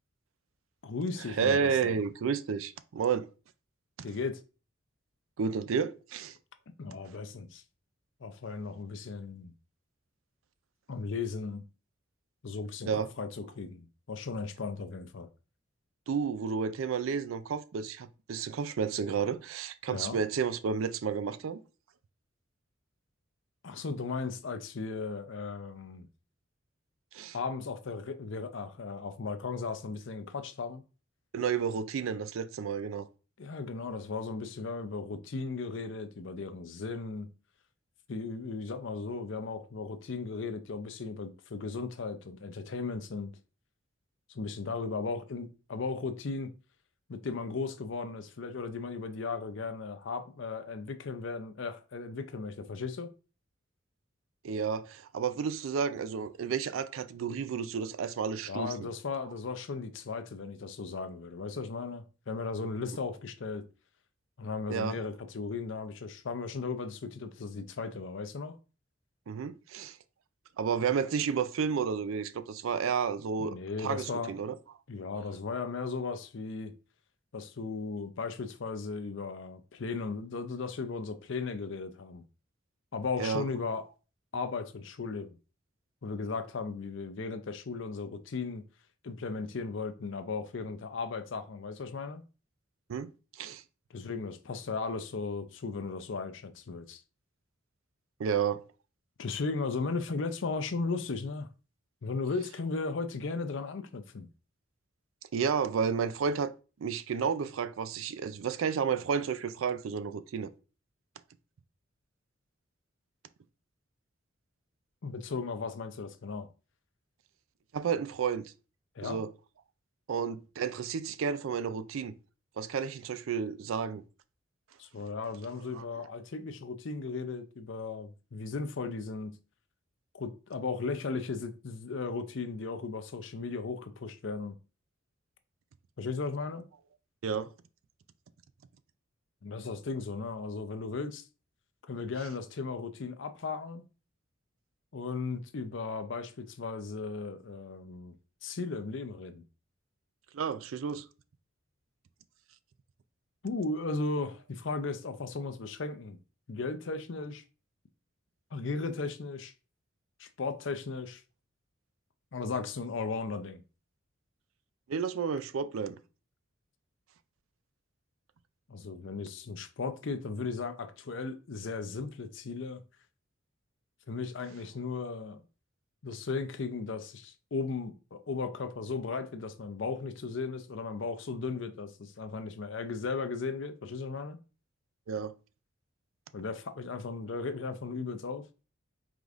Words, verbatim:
Grüß dich, mein Bester. Hey, grüß dich. Moin. Wie geht's? Gut und dir? Ja, bestens. War vorhin noch ein bisschen am Lesen, so ein bisschen Kopf Ja. frei zu kriegen. War schon entspannt auf jeden Fall. Du, wo du bei Thema Lesen und Kopf bist, ich habe ein bisschen Kopfschmerzen gerade. Kannst du mir Ja. erzählen, was wir beim letzten Mal gemacht haben? Ach so, du meinst, als wir ähm, abends auf der, Re- wir, ach, äh, auf dem Balkon saßen und ein bisschen gequatscht haben? Genau, über Routinen, das letzte Mal, genau. Ja, genau, das war so ein bisschen, wir haben über Routinen geredet, über deren Sinn. Wie, ich sag mal so, wir haben auch über Routinen geredet, die auch ein bisschen über, für Gesundheit und Entertainment sind. So ein bisschen darüber, aber auch, in, aber auch Routinen, mit denen man groß geworden ist, vielleicht oder die man über die Jahre gerne haben, äh, entwickeln werden, äh, entwickeln möchte. Verstehst du? Ja, aber würdest du sagen, also in welche Art Kategorie würdest du das erstmal alles Ja, stufen? das war, das war schon die zweite, wenn ich das so sagen würde. Weißt du, was ich meine? Wir haben ja da so eine Liste aufgestellt und dann haben wir so Ja, mehrere Kategorien. Da hab ich, haben wir schon darüber diskutiert, ob das die zweite war, weißt du noch? mhm. Aber wir haben jetzt nicht über Filme oder so geredet. Ich glaube, das war eher so Nee, das Tagesroutine, war, oder? ja, das war ja mehr sowas wie, dass du beispielsweise über Pläne und dass dass wir über unsere Pläne geredet haben. Aber auch schon Ja, über Arbeits- und Schulleben, wo wir gesagt haben, wie wir während der Schule unsere Routinen implementieren wollten, aber auch während der Arbeitssachen. Weißt du, was ich meine? hm? Deswegen, das passt ja alles so zu, wenn du das so einschätzen willst. Ja, Deswegen, also im Endeffekt, letztes Mal war schon lustig, ne? Wenn du willst, können wir heute gerne dran anknüpfen. ja, weil mein Freund hat mich genau gefragt, was ich, also was kann ich auch meinen Freund zum Beispiel fragen für so eine Routine? Bezogen auf was meinst du das genau? Ich habe halt einen Freund, Ja? so, und der interessiert sich gerne für meine Routinen. Was kann ich ihm zum Beispiel sagen? So, ja, wir haben so über alltägliche Routinen geredet, über wie sinnvoll die sind, gut, aber auch lächerliche Si- äh, Routinen, die auch über Social Media hochgepusht werden. Verstehst du, was ich meine? Ja, Und das ist das Ding so, ne? Also, wenn du willst, können wir gerne das Thema Routinen abhaken und über beispielsweise ähm, Ziele im Leben reden. klar, schieß los. Uh, also die Frage ist, auf was sollen wir uns beschränken? Geldtechnisch, karrieretechnisch, sporttechnisch? Oder sagst du ein Allrounder-Ding? Nee, lass mal beim Sport bleiben. Also, wenn es um Sport geht, dann würde ich sagen, aktuell sehr simple Ziele. Für mich eigentlich nur das zu hinkriegen, dass ich oben Oberkörper so breit wird, dass mein Bauch nicht zu sehen ist, oder mein Bauch so dünn wird, dass es einfach nicht mehr er selber gesehen wird. Verstehst du, was ich meine? Ja, Weil der fuckt mich einfach, der regt mich einfach nur übelst auf.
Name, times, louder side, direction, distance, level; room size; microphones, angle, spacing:
voice 1, 0.8-1.9 4.0-4.4 6.8-7.6 8.2-9.5 10.9-11.7 12.4-15.3 19.9-20.2 23.6-26.1 27.3-30.8 33.4-37.3 38.1-43.3 44.3-46.5 47.1-53.1 58.5-63.7 64.4-68.6 73.4-74.4 74.9-76.8 77.3-82.2 82.9-83.9 84.3-85.4 86.0-88.6 89.0-92.2 93.9-97.0 99.2-101.5 102.0-104.3 115.0-116.5 119.0-119.2 124.8-129.4 130.1-134.5 136.0-136.7 139.4-141.2 141.8-143.9 144.9-148.1 148.4-149.4 153.4-156.2 156.5-157.4 158.5-159.5 160.2-161.2 162.3-163.6 168.7-172.8 174.1-175.4 176.0-184.4 186.3-188.4, left 4 dB, 65° left, 0.5 m, -36 dB
voice 2, 1.4-3.3 5.4-6.4 12.8-13.1 16.1-21.6 27.1-27.4 31.3-33.0 54.4-58.9 64.7-65.0 69.3-70.0 70.6-74.6 83.2-83.4 92.9-93.6 98.2-98.7 105.3-106.5 106.8-110.5 117.7-118.5 119.0-119.3 120.1-122.1 122.6-124.0 125.7-126.1 137.2-137.5 150.3-151.0 164.9-166.0 185.1-185.3, right 6 dB, 85° right, 0.4 m, -31 dB
5.0 x 3.8 x 2.4 m
head